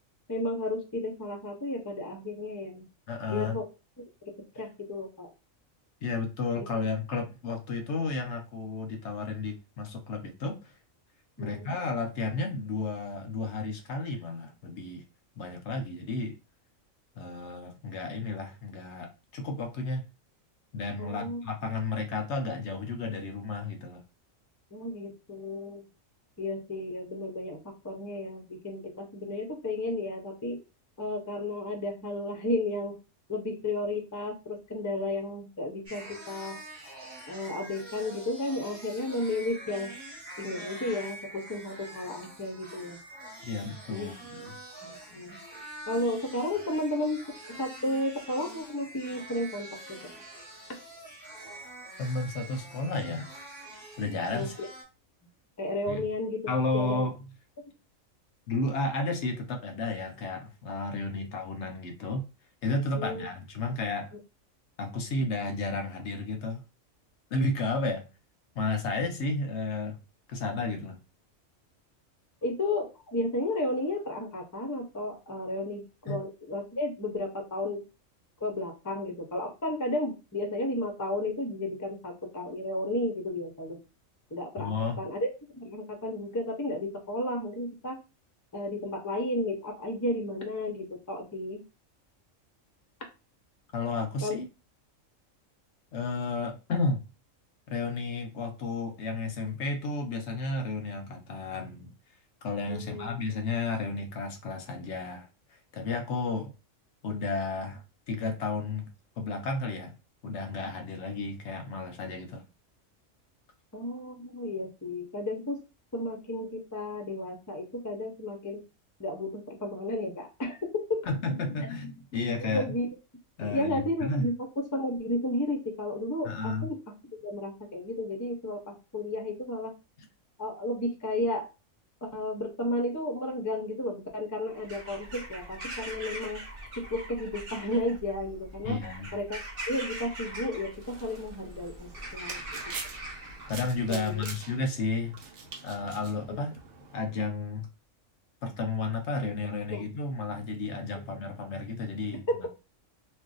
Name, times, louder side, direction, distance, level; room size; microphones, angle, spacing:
voice 1, 0.3-2.8 3.3-3.7 4.0-5.3 6.5-6.7 11.4-11.7 21.0-21.4 24.7-25.8 26.4-30.6 31.0-33.0 33.3-36.6 37.3-39.9 40.4-43.0 43.9-44.1 44.8-45.4 45.9-47.2 47.6-50.0 50.7-50.8 54.3-54.5 55.6-56.4 56.7-57.1 61.1-61.2 62.9-63.2 72.4-77.8 78.4-83.8 84.3-85.2 85.5-88.0 88.5-91.6 94.2-94.4 102.7-103.1 113.7-115.6 115.9-118.6 119.0-121.1 122.5-122.9 123.4-126.8 127.2-129.7 130.4-131.5 132.0-136.4 136.9-138.8 139.1-139.4 139.7-142.4 143.9-144.2 146.3-146.4 149.7-149.8 152.3-152.5, left 1 dB, 25° left, 0.4 m, -33 dB
voice 2, 3.1-3.6 6.0-10.7 11.4-15.0 15.4-16.4 17.2-20.1 20.7-24.0 43.4-44.5 52.0-53.3 54.0-54.5 55.9-56.0 56.5-57.2 58.5-62.3 62.6-64.1 64.8-66.6 67.3-68.1 68.6-70.0 70.3-71.0 76.1-76.2 84.6-85.0 93.7-94.5 95.9-97.1 97.7-101.9 102.4-105.3 105.7-106.5 107.0-108.9 109.2-109.9 110.2-112.4 121.1-122.7 123.4-124.3 126.2-126.7 138.6-139.1 143.5-145.2 145.6-146.6 146.9-147.7 148.4-152.5, left 3 dB, 65° left, 0.8 m, -32 dB
sound 1, 35.9-54.8, right 1 dB, 25° right, 1.0 m, -46 dB
Bird vocalization bird call bird song / Crow, 134.5-144.4, right 1 dB, 50° right, 0.9 m, -42 dB
sound 2, 141.8-147.0, right 5 dB, 80° right, 1.1 m, -44 dB
2.5 x 2.2 x 3.8 m
omnidirectional pair, 1.4 m